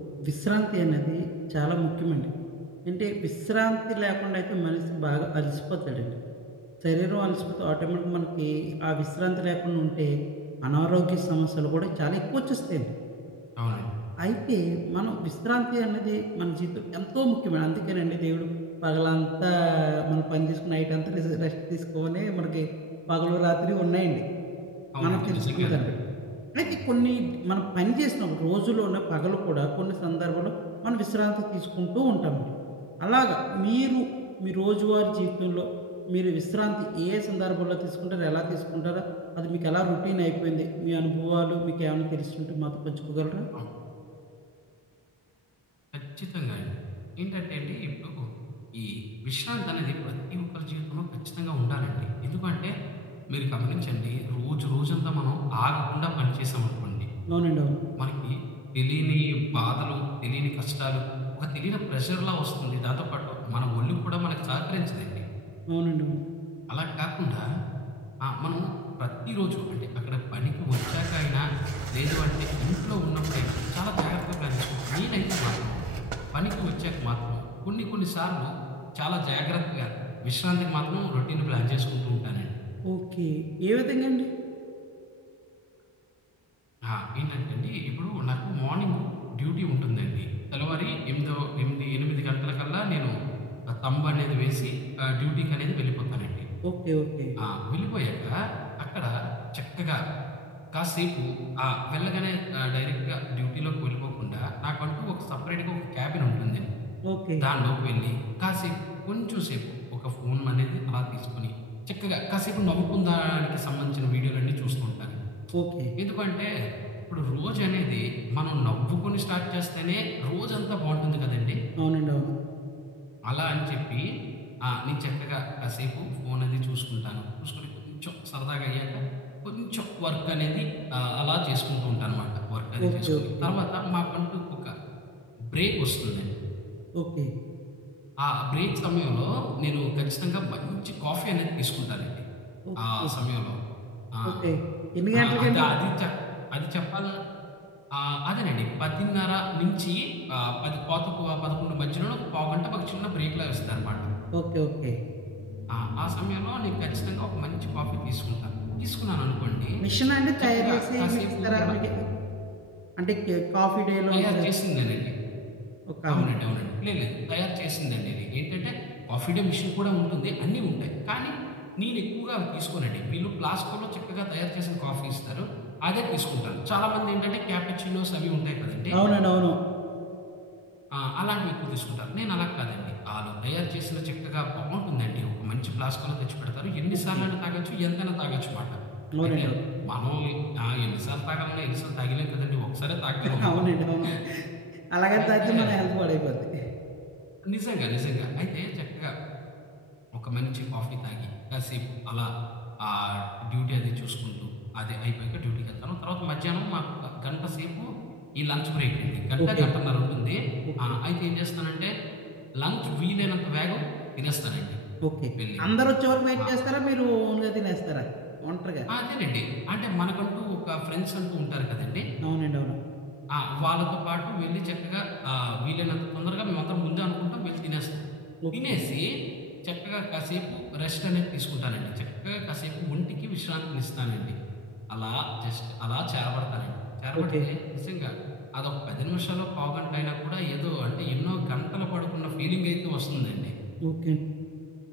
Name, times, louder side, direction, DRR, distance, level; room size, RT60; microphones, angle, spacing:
voice 1, 0.2-2.3 2.8-6.1 6.8-10.2 10.6-12.9 13.7-13.8 14.2-18.5 18.8-22.7 23.1-24.2 25.0-25.9 26.5-30.5 30.8-32.4 33.0-34.1 34.4-35.7 36.1-39.0 39.4-43.5 57.3-57.8 65.7-66.2 82.8-84.3 96.6-97.4 107.0-107.4 115.5-115.9 121.8-122.3 132.8-133.5 136.9-137.3 142.6-143.1 144.2-144.6 144.9-145.7 154.3-155.0 159.8-162.1 163.0-164.5 165.9-166.3 178.9-179.6 186.9-187.2 189.1-189.6 193.2-194.5 194.9-196.7 209.4-209.7 210.6-211.0 215.0-215.3 215.6-218.1 218.4-218.9 222.2-222.7 228.4-228.5 237.2-237.5 243.8-244.2, right 2 dB, 25° right, 3 dB, 0.5 m, -26 dB
voice 2, 13.6-13.9 24.9-25.8 26.6-26.8 43.5-43.6 45.9-46.7 47.2-48.3 48.7-51.1 51.4-52.8 53.3-57.1 58.0-58.4 58.7-61.0 61.4-65.2 66.7-67.6 68.2-68.7 69.0-71.5 71.9-75.8 76.3-78.6 78.9-79.9 80.2-82.5 86.8-93.2 93.7-96.5 97.4-98.5 98.9-100.0 100.7-106.7 107.4-108.8 109.1-109.6 109.9-111.5 111.9-115.2 116.0-116.7 117.1-121.6 123.2-124.2 124.6-129.0 129.4-134.7 135.4-136.3 138.2-142.1 142.8-143.6 144.1-144.4 145.1-146.1 146.5-147.2 147.9-154.0 155.7-158.5 158.8-159.8 160.4-161.7 164.1-165.1 166.1-168.7 169.1-171.4 171.8-175.5 175.8-179.0 180.9-188.7 189.2-189.5 189.8-193.5 194.0-194.2 195.2-195.8 197.4-199.1 200.1-202.3 202.8-207.9 208.3-210.4 210.8-212.0 212.5-213.9 214.2-214.8 215.4-215.6 216.3-216.5 218.9-222.1 223.3-227.9 228.5-229.2 229.6-234.3 234.9-236.7 237.0-238.1 238.5-243.5, left 2 dB, 40° left, 1 dB, 1.1 m, -29 dB
sound 1, 70.7-77.3, right 4 dB, 90° right, 0.7 m, -35 dB
sound 2, 152.5-163.1, left 3 dB, 60° left, 1.5 m, -36 dB
11.0 x 9.6 x 3.1 m, 2.8 s
wide cardioid pair, 60°, 49 cm